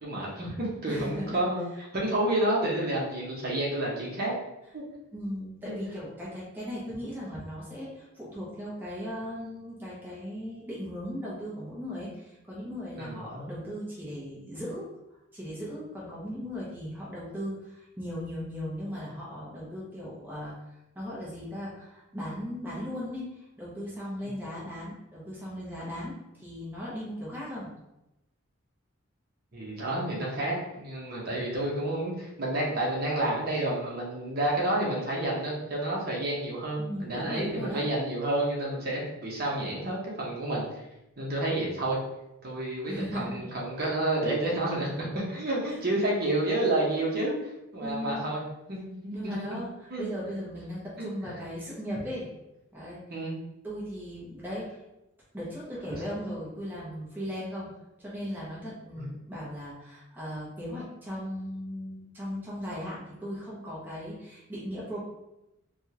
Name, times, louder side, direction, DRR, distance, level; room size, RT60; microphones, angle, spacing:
voice 1, 0.0-1.7 1.9-4.3 4.7-4.8 13.0-13.6 24.2-24.3 29.5-40.7 41.2-42.0 42.4-48.4 48.7-49.4 49.9-50.0 51.0-51.1 53.1-53.4 59.0-59.1, right 1 dB, 45° right, -4 dB, 0.9 m, -30 dB
voice 2, 0.9-1.3 5.1-14.9 15.3-20.5 20.9-27.7 36.8-37.8 42.9-43.5 47.8-48.2 49.1-49.7 50.0-52.3 52.7-53.2 53.6-54.7 55.3-65.0, equal, 10° right, -8 dB, 0.9 m, -37 dB
3.5 x 2.3 x 2.8 m, 0.91 s
head